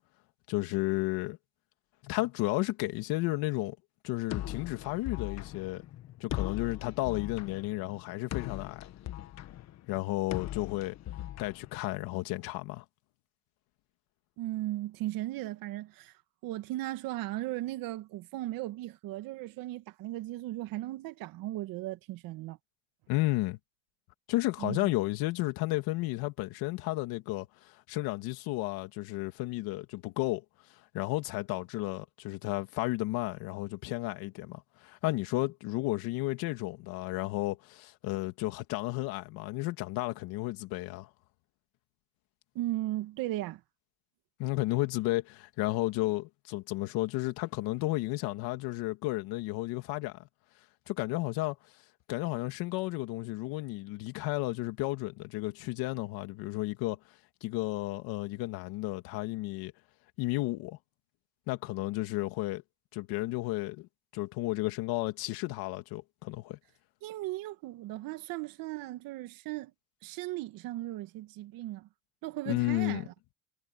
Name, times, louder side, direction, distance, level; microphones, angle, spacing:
voice 1, 0.5-1.4 2.0-3.8 4.0-5.8 6.2-8.8 9.9-11.0 11.4-12.8 23.1-23.6 24.3-30.4 30.9-41.1 44.4-50.2 50.9-51.6 52.1-57.0 57.4-59.7 60.2-60.8 61.5-62.6 62.9-63.9 64.1-66.6 72.5-73.0, left 20 dB, 60° left, 2.8 m, -33 dB
sound 1, 4.3-12.2, left 13 dB, 40° left, 1.5 m, -40 dB
voice 2, 14.4-16.1 16.4-22.6 24.6-24.9 42.5-43.6 67.0-69.7 70.0-71.9 72.2-73.1, right 16 dB, 55° right, 2.2 m, -37 dB
supercardioid pair, 125°, 41 cm